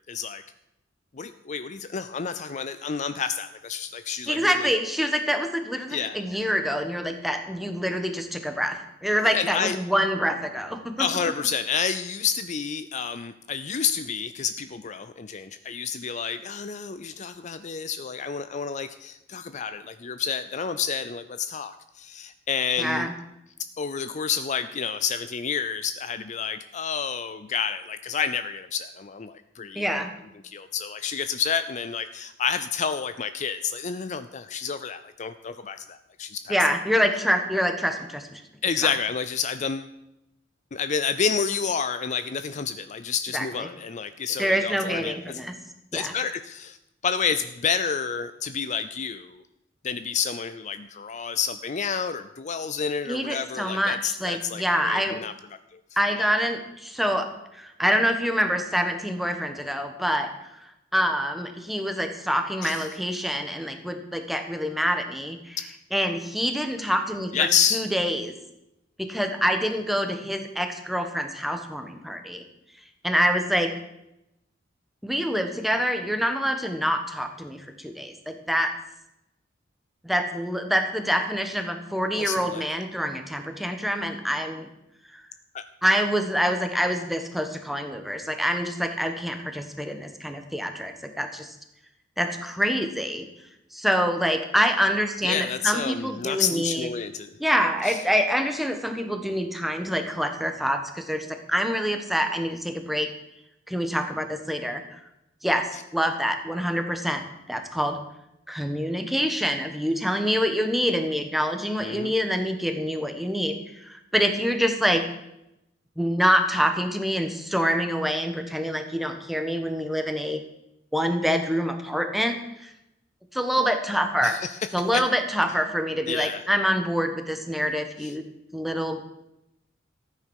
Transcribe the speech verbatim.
is like, what do you, wait, what are you, t- no, I'm not talking about it. I'm, I'm past that. Like, that's just like, she's like, literally, Exactly. She was like, "That was, like, literally yeah. like a year ago," and you're like, "That you literally just took a breath." You're like, And "That was I, one breath ago." A hundred percent. And I used to be, um, I used to be, because people grow and change. I used to be like, "Oh no, you should talk about this," or like, "I want to, I want to like talk about it." Like, you're upset, then I'm upset, and like, let's talk. And Yeah. over the course of like, you know, seventeen years, I had to be like, "Oh, got it." Like, because I never get upset. I'm, I'm like pretty Yeah. even keeled. So like, she gets upset, and then like, I have to tell like my kids, like, "No, no, no, no, she's over that. Like, don't, don't go back to that. Like, she's past that." Yeah. You're like, "Trust." You're like, "Trust me, trust me, trust me. It's fine." Exactly. I'm like, just I've done, I've been, I've been where you are, and like nothing comes of it. Like, just, just move on. Exactly. And like, so There is you know, no healing from it's, this. it's Yeah. better. By the way, it's better to be like you than to be someone who like draws something out or dwells in it or Hate it whatever. so Like, much. that's Like, that's like yeah, really I not productive. I got in so I don't know if you remember seventeen boyfriends ago, but um he was like stalking my location and like would like get really mad at me. And he didn't talk to me for two Yes. days because I didn't go to his ex-girlfriend's housewarming party. And I was like, "We live together. You're not allowed to not talk to me for two days." Like that's that's li- that's the definition of a Listen, forty-year-old like, man throwing a temper tantrum. And I'm I was I was like I was this close to calling movers. Like I'm just like I can't participate in this kind of theatrics. Like that's just that's crazy. So like I understand yeah, that that's some people um do not solution need oriented. yeah, I, I understand that some people do need time to like collect their thoughts because they're just like, "I'm really upset. I need to take a break. Can we talk about this later?" Yes, love that. one hundred percent. That's called communication of you telling me what you need and me acknowledging what you hmm need and then me giving you what you need. But if you're just like not talking to me and storming away and pretending like you don't hear me when we live in a one bedroom apartment, it's a little bit tougher. It's a little bit tougher for me to be like, Yeah. "I'm on board with this narrative, you little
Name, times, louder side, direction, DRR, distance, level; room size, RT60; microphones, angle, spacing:
voice 1, 0.1-0.4 1.1-4.7 5.9-6.2 9.2-9.8 11.0-23.1 23.8-29.8 30.4-36.6 38.6-39.9 40.7-45.4 45.9-46.8 47.0-49.4 49.8-55.3 56.2-56.3 62.6-62.9 65.6-65.7 67.3-67.8 82.1-82.6 85.5-85.6 95.2-97.4 97.8-98.0 105.7-105.8 111.8-112.1 124.2-124.5 124.9-125.0 126.1-126.4, left 6 dB, 40° left, 11 dB, 0.5 m, -29 dB
voice 2, 4.3-11.0 22.8-23.1 29.7-30.1 36.5-38.4 38.8-38.9 43.3-43.7 44.4-45.5 45.9-46.1 53.1-55.2 56.0-60.3 60.9-65.6 65.9-68.3 69.0-72.4 73.0-73.7 75.0-78.7 80.0-84.7 85.1-85.2 85.8-91.5 92.2-93.3 93.7-96.9 97.4-103.1 103.7-104.8 105.4-108.0 108.5-115.1 116.0-120.4 120.9-122.4 122.6-122.7 123.3-124.4 124.7-128.2 128.5-129.0, equal, ahead, 6 dB, 1.4 m, -26 dB
14.5 x 9.1 x 6.4 m, 0.86 s
head